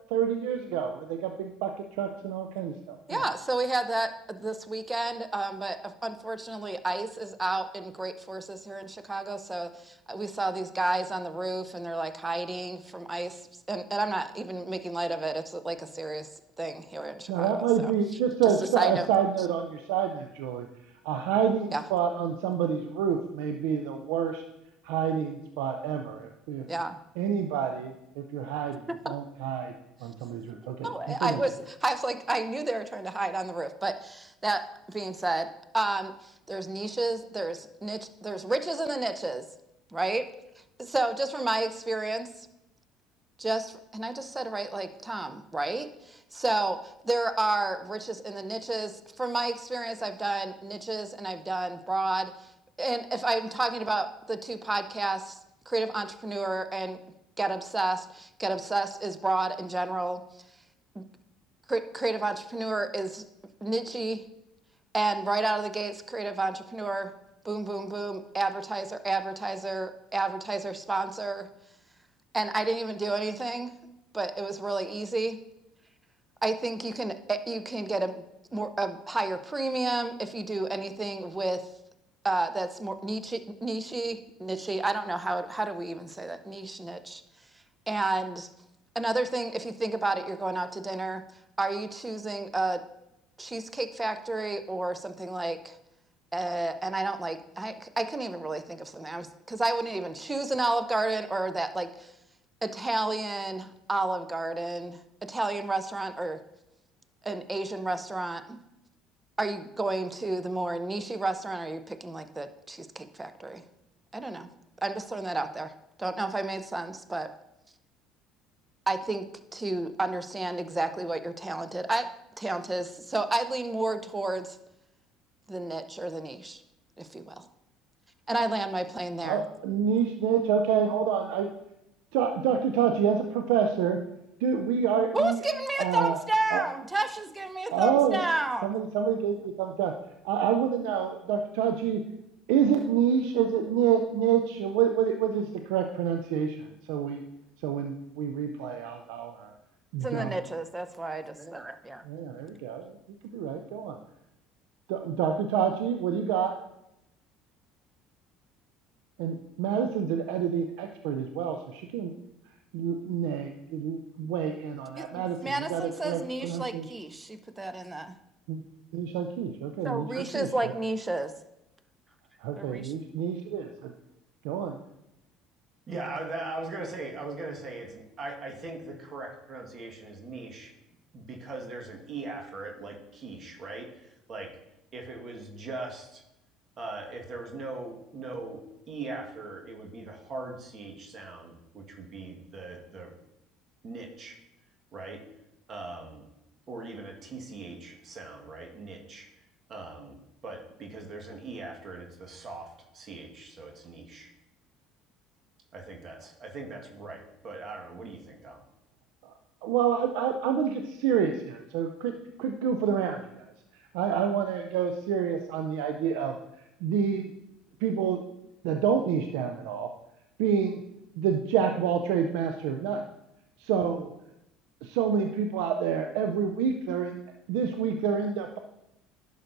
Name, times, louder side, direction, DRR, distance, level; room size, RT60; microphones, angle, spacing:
voice 1, 0.1-3.2 17.3-20.7 21.0-24.4 24.8-26.7 27.2-29.7 30.0-31.4 129.2-131.5 132.1-134.0 134.4-135.4 135.8-136.2 136.5-136.6 137.7-138.2 138.6-139.9 140.2-142.0 142.5-147.2 147.6-149.5 149.9-150.3 152.0-153.0 153.3-154.0 154.9-156.5 159.2-162.1 162.7-166.9 168.5-168.6 168.9-170.7 172.4-173.9 174.4-174.8 209.2-209.3 209.6-212.1 212.4-213.4 213.7-216.4 216.8-217.3 217.8-218.2 218.6-219.9 220.4-220.8 221.1-223.0 223.6-224.1 224.8-227.2 227.5-228.6, right 8 dB, 75° right, 6 dB, 0.4 m, -28 dB
voice 2, 3.1-13.4 13.7-16.3 16.6-17.9 18.7-19.1 21.7-21.8 26.7-27.0 28.9-29.1 30.6-35.5 35.7-39.5 39.9-40.3 40.8-42.3 43.4-52.3 52.8-55.4 55.7-57.0 57.4-60.2 60.9-61.0 61.7-63.2 63.6-64.2 64.9-67.1 67.4-71.5 72.3-73.7 74.1-75.4 76.4-78.2 78.5-81.7 82.2-87.2 87.9-88.5 88.9-91.2 91.6-92.8 93.4-95.8 96.3-102.1 102.6-106.4 107.2-108.6 109.4-113.6 114.1-114.5 114.8-115.7 116.0-117.3 118.9-122.1 122.4-124.6 125.5-126.6 127.0-127.5 128.3-129.4 135.1-138.8 150.0-152.0 165.0-168.1 169.8-171.3 172.6-172.9, right 2 dB, 15° right, 11 dB, 0.7 m, -31 dB
voice 3, 175.9-180.7 181.1-184.5 184.9-186.2 186.8-193.1 193.8-194.4 194.9-195.2 195.7-196.2 196.7-199.3 199.7-200.2 200.4-204.3 205.7-208.6, right 3 dB, 45° right, 1 dB, 1.5 m, -40 dB
11.0 x 6.5 x 2.6 m, 0.85 s
hypercardioid pair, 70°, 0 cm